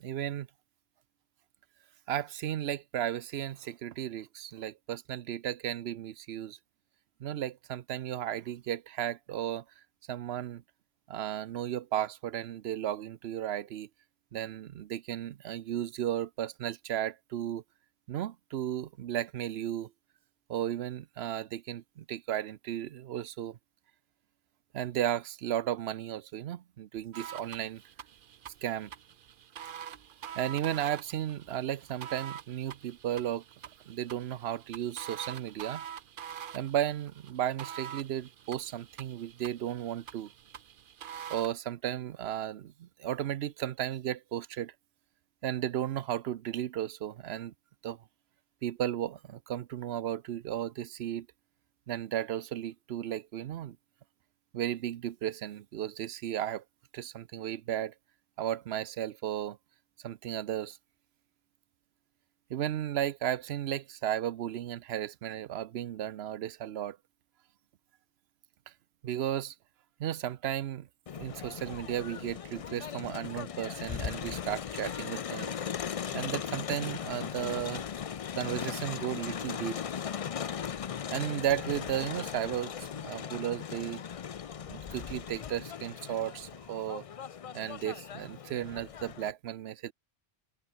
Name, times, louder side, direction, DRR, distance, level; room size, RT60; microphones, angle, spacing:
voice 1, 0.0-0.5 2.1-6.6 7.2-9.6 10.1-10.6 11.1-13.9 14.3-17.6 18.1-19.9 20.5-23.6 24.7-27.8 28.6-28.9 30.4-33.4 33.9-35.8 36.5-40.3 41.3-44.7 45.4-47.5 47.8-48.0 48.6-51.3 51.9-53.8 54.5-56.6 56.9-57.9 58.4-59.6 60.0-60.8 62.5-67.0 69.0-69.5 70.0-70.9 71.2-75.5 76.1-77.8 78.4-79.8 81.1-82.7 83.0-84.0 84.7-87.0 87.5-89.9, right 11 dB, 80° right, 0.9 m, -34 dB
sound 1, 27.1-41.5, right 9 dB, 60° right, 0.8 m, -46 dB
sound 2, 28.4-33.3, right 1 dB, 30° right, 7.7 m, -74 dB
Crowd, 71.1-89.3, left 8 dB, 45° left, 0.5 m, -38 dB
open air
omnidirectional pair, 1.1 m